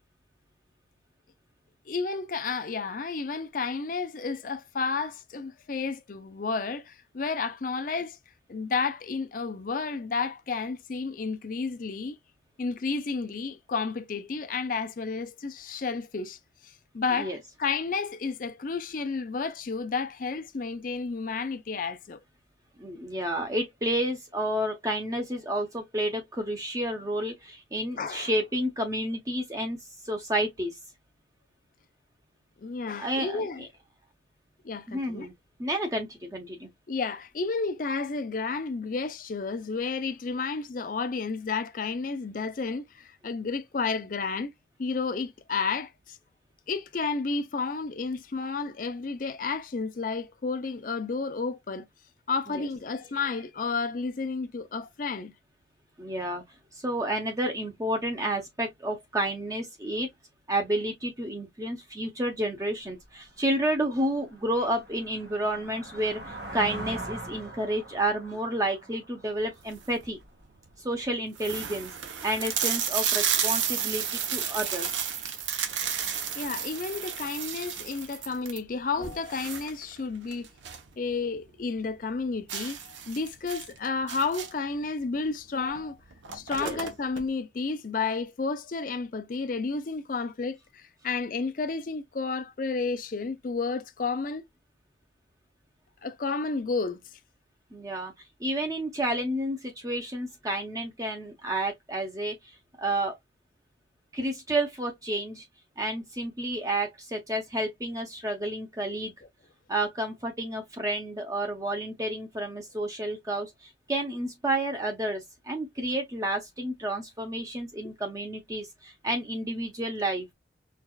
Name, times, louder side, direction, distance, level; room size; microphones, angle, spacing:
voice 1, 1.9-8.2 8.5-12.2 12.6-16.4 16.6-22.2 28.0-28.3 32.6-33.6 34.6-35.3 36.9-44.5 44.8-46.2 46.7-51.9 52.3-55.3 76.3-80.5 81.0-86.0 86.3-94.4 96.0-97.0, left 4 dB, 45° left, 0.5 m, -31 dB
voice 2, 22.8-29.8 30.0-30.7 33.0-33.7 34.9-35.3 35.6-36.7 52.5-52.7 56.0-56.4 56.7-60.1 60.5-70.2 70.8-71.9 72.2-74.9 86.6-86.8 97.7-98.1 98.4-102.3 102.8-103.1 104.1-105.4 105.8-109.1 109.7-120.3, right 1 dB, 20° right, 0.7 m, -30 dB
sound 1, 63.0-63.1 63.6-70.2, right 1 dB, 60° right, 1.7 m, -42 dB
sound 2, 69.5-70.0 70.6-70.7 71.0-71.1 71.4-80.9 81.2-81.3 81.7-81.8 82.5-84.7 85.7-85.8 86.1-87.2, right 8 dB, 90° right, 0.8 m, -32 dB
4.5 x 2.4 x 2.3 m
head